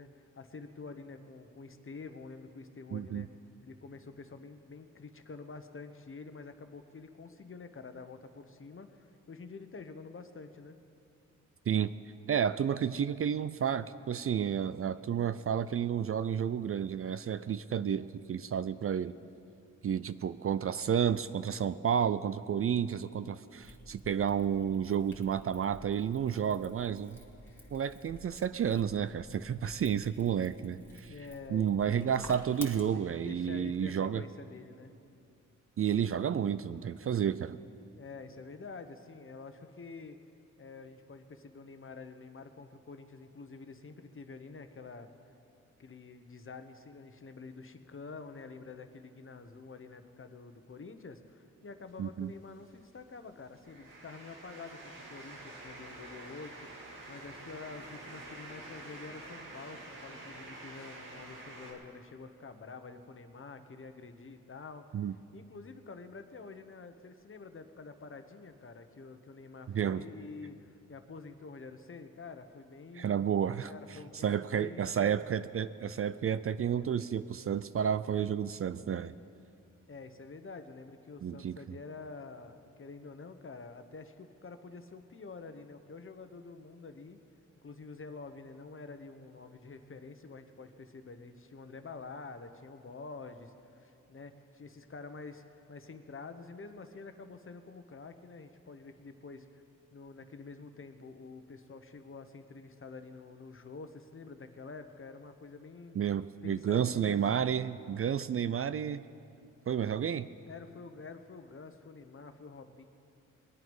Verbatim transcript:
acertou ali, né, com, com o Estevão. Eu lembro que o Estevão, uhum. ele, ele começou o pessoal bem, bem criticando bastante ele, mas acabou que ele conseguiu, né, cara, dar a volta por cima. E hoje em dia ele tá jogando bastante, né? Sim, é, a turma critica que ele não faz, tipo assim, a, a turma fala que ele não joga em jogo grande, né? Essa é a crítica dele, que eles fazem pra ele. Que, tipo, contra Santos, contra São Paulo, contra Corinthians, ou contra, se pegar um jogo de mata-mata, ele não joga, mas o moleque tem dezessete anos, né, cara? Você tem que ter paciência com o moleque, né? É, Não vai arregaçar todo o jogo, velho, deixa ele e ter a joga, sequência dele, né? e ele joga muito, não tem o que fazer, cara. É, isso é verdade, assim, eu acho que é, a gente pode perceber o Neymar ali, o Neymar contra o Corinthians, inclusive, ele sempre teve ali, né, aquela, aquele desarme, assim, a gente lembra ali do Chicão, né, lembra daquele Guinazul ali na época do, do Corinthians, e acabava que o Uhum. Neymar não se destacava, cara, assim, ele ficava meio apagado contra o Corinthians, quando ele jogou oito, mas acho que as últimas eliminações dele eram São Paulo, São Paulo, inclusive, teve uma vez que a jogadora chegou a ficar brava ali com o Neymar, queria agredir e tal. Uhum. Inclusive, cara, lembra até hoje, né? Você se lembra da época da paradinha, cara, que o, que o Neymar foi Lembro. e, e aposentou o Rogério Ceni? Cara, foi Era bem. boa. Cara, foi, Essa foi, época, foi. essa época, essa época aí até quem não torcia pro Santos parava pra ver o jogo do Santos, né? É, isso é verdade. Eu lembro que o Não Santos tinha ali que- era, querendo ou não, cara, até acho que o cara podia ser o pior ali, né? O pior jogador do mundo ali. Inclusive o Zé Love, né? Não era ali um nome de referência, igual a gente pode perceber. A gente tinha o André Balada, tinha o Borges, né? Tinha esses caras mais, mais centrados e mesmo assim ele acabou saindo como craque, né? A gente pode ver que depois, no, naquele mesmo tempo, o pessoal chegou a ser entrevistado ali no, no Jô. Você se lembra daquela época? Era uma coisa bem, Lembro. bem E Ganso, estranha, né? Neymar, e- Ganso, Neymar e... Foi mais alguém? Era, foi o, era, foi o Ganso, foi o Neymar, foi o Robinho.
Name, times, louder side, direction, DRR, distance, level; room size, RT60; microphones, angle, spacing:
voice 1, 0.0-3.3 3.6-10.8 31.1-32.3 32.9-34.9 38.0-40.2 40.6-45.1 45.8-64.9 65.3-73.3 73.7-75.2 79.9-87.2 87.6-99.6 99.9-106.0 106.4-107.6 110.5-112.8, left 4 dB, 40° left, 8 dB, 1.1 m, -48 dB
voice 2, 2.9-3.3 11.7-11.9 12.3-19.1 19.8-27.2 27.7-31.1 31.5-34.2 35.8-37.6 52.0-52.3 64.9-65.1 69.7-70.0 72.9-79.1 81.2-81.6 105.9-109.1 109.7-110.3, right 8 dB, 45° right, 14 dB, 0.4 m, -31 dB
sound 1, 23.6-32.8, equal, 5° left, 2.6 m, -52 dB
sound 2, 51.6-61.7, right 2 dB, 80° right, 2.5 m, -48 dB
21.0 x 9.2 x 5.5 m, 2.6 s
cardioid pair, 60°, 32 cm